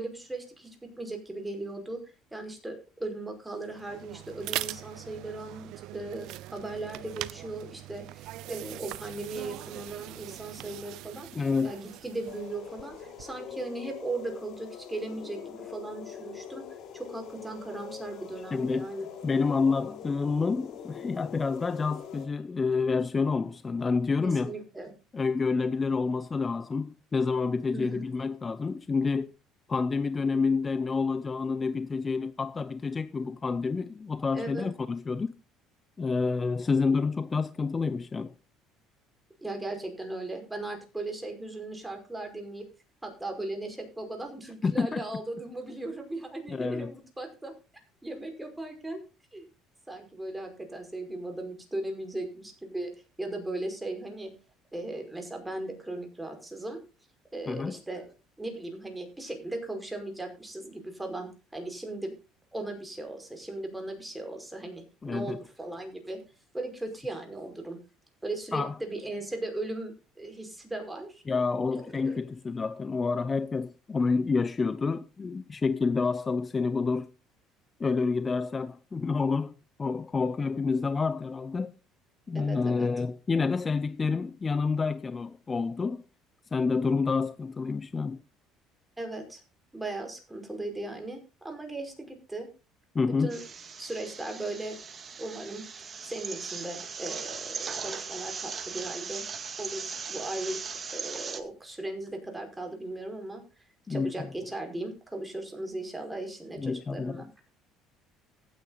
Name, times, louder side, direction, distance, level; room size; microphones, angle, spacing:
voice 1, 0.0-2.0 2.3-11.3 11.6-16.6 16.9-19.1 24.2-24.9 27.7-28.0 34.3-34.7 39.4-42.6 43.0-47.5 48.0-49.0 49.3-49.4 49.9-52.9 53.2-54.3 54.7-56.8 57.3-58.0 58.4-62.1 62.5-66.2 66.5-67.8 68.2-71.2 71.7-72.2 82.3-82.9 89.0-89.4 89.7-92.5 93.2-93.4 93.8-94.8 95.2-95.6 96.0-99.3 99.6-103.4 103.9-107.3, right 2 dB, 10° right, 5.2 m, -37 dB
sound 1, 3.7-13.5, right 16 dB, 70° right, 0.6 m, -41 dB
voice 2, 11.3-11.8 18.5-18.9 19.2-24.5 25.1-29.3 29.7-35.3 36.0-38.3 44.6-45.0 46.5-46.9 57.5-57.8 65.0-65.4 68.5-68.7 71.3-77.1 77.8-79.5 79.8-81.7 82.3-86.0 86.5-88.2 92.9-93.4 103.9-104.1 106.6-107.3, left 4 dB, 30° left, 0.8 m, -28 dB
sound 2, 12.2-22.3, left 7 dB, 60° left, 3.3 m, -44 dB
sound 3, 93.3-101.4, right 5 dB, 35° right, 2.0 m, -39 dB
15.5 x 9.4 x 4.1 m
supercardioid pair, 80°, 0 cm